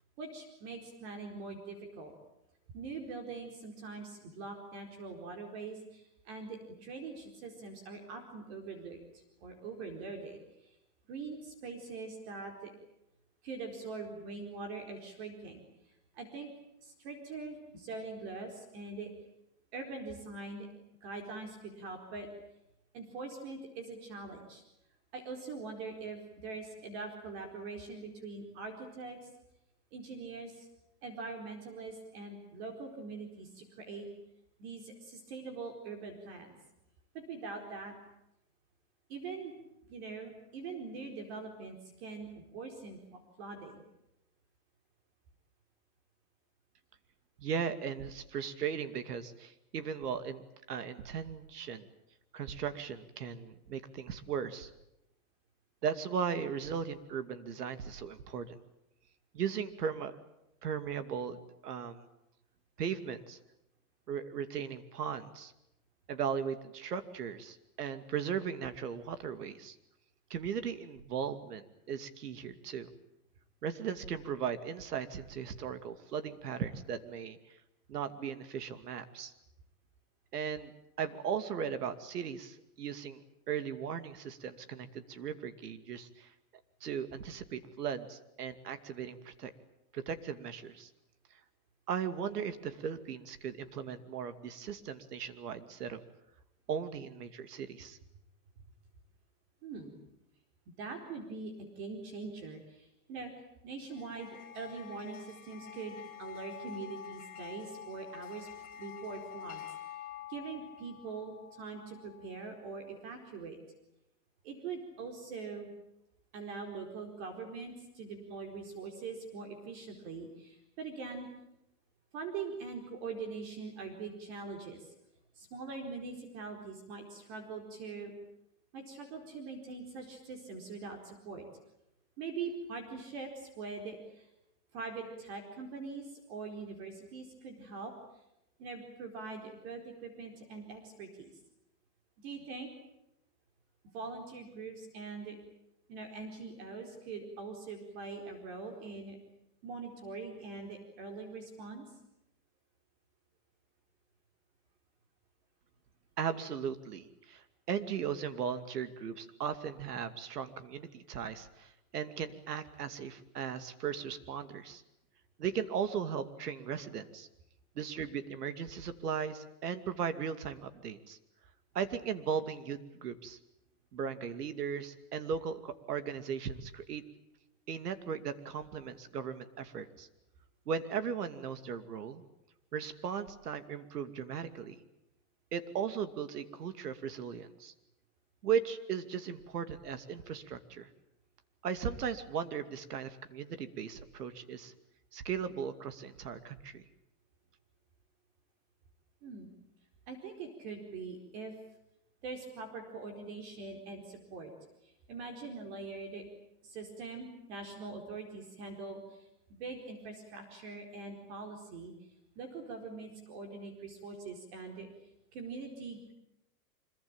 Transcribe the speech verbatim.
which makes planning more difficult. New buildings sometimes block natural waterways, and drainage systems are often overlooked or overloaded. Green spaces that could absorb rainwater are shrinking. I think stricter zoning laws and urban design guidelines could help, but enforcement is a challenge. I also wonder if there is enough collaboration between architects, engineers, environmentalists, and local communities to create these sustainable urban plans. But without that, even you know, even new developments can worsen flooding. Yeah, and it's frustrating because even while in, uh, intention construction can make things worse. That's why resilient urban design is so important. Using perma- permeable um, pavements, re- retaining ponds, evaluated structures, and preserving natural waterways. Community involvement is key here too. Residents can provide insights into historical flooding patterns that may not be in official maps. And I've also read about cities using early warning systems connected to river gauges to anticipate floods and activating protect- protective measures. I wonder if the Philippines could implement more of these systems nationwide instead of only in major cities. Hmm. That would be a game changer. You know, nationwide early warning systems could alert communities days or hours before floods, giving people time to prepare or evacuate. It would also allow local governments to deploy resources more efficiently. But again, funding and coordination are big challenges. Smaller municipalities might struggle to might struggle to maintain such systems without support. Maybe partnerships with private tech companies or universities could help, you know, provide both equipment and expertise. Do you think volunteer groups and you know N G Os could also play a role in monitoring and early response? Absolutely. N G Os and volunteer groups often have strong community ties and can act as a, as first responders. They can also help train residents, distribute emergency supplies, and provide real-time updates. I think involving youth groups, barangay leaders, and local co- organizations create a network that complements government efforts. When everyone knows their role, response time improves dramatically. It also builds a culture of resilience, which is just important as infrastructure. I sometimes wonder if this kind of community based approach is scalable across the entire country. Hmm. I think it could be if there's proper coordination and support. Imagine a layered system. National authorities handle big infrastructure and policy, local governments coordinate resources, and community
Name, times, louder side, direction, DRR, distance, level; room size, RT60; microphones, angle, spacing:
voice 1, 0.2-2.1 2.7-10.8 11.1-12.7 13.4-15.6 16.1-16.5 16.8-19.1 19.7-20.7 21.0-22.3 22.9-24.6 25.1-29.2 29.9-30.7 31.0-34.1 34.6-36.5 37.3-37.9 39.1-39.5 39.9-43.8 99.6-99.9 100.8-103.3 103.6-108.5 108.7-109.6 110.3-113.6 114.4-115.7 116.3-121.3 122.1-124.9 125.4-128.1 128.7-131.5 132.2-134.3 134.7-137.9 138.6-141.4 142.2-142.7 143.9-145.4 145.9-149.2 149.6-151.9 199.2-199.5 200.1-201.5 202.2-204.5 204.8-206.2 206.6-211.9 212.4-214.9 215.3-216.1, right 4 dB, 45° right, 3 dB, 4.5 m, -43 dB
voice 2, 47.4-50.4 50.7-51.9 52.3-54.7 55.8-58.6 59.3-60.2 60.6-62.0 62.8-63.4 64.1-65.5 66.1-69.8 70.3-72.9 73.6-77.4 77.9-79.3 80.3-80.7 81.0-83.2 83.5-86.3 86.8-89.5 89.9-90.9 91.9-96.0 96.7-98.0 156.2-164.8 165.4-167.3 167.8-171.2 171.7-173.4 173.9-177.0 177.7-180.1 180.7-182.2 182.7-184.8 185.5-187.7 188.4-190.9 191.6-194.7 195.1-196.8, right 7 dB, 80° right, 10 dB, 2.6 m, -37 dB
sound 1, 103.9-112.5, left 10 dB, 20° left, 4.0 m, -48 dB
25.5 x 22.5 x 9.0 m, 0.87 s
supercardioid pair, 160°, 46 cm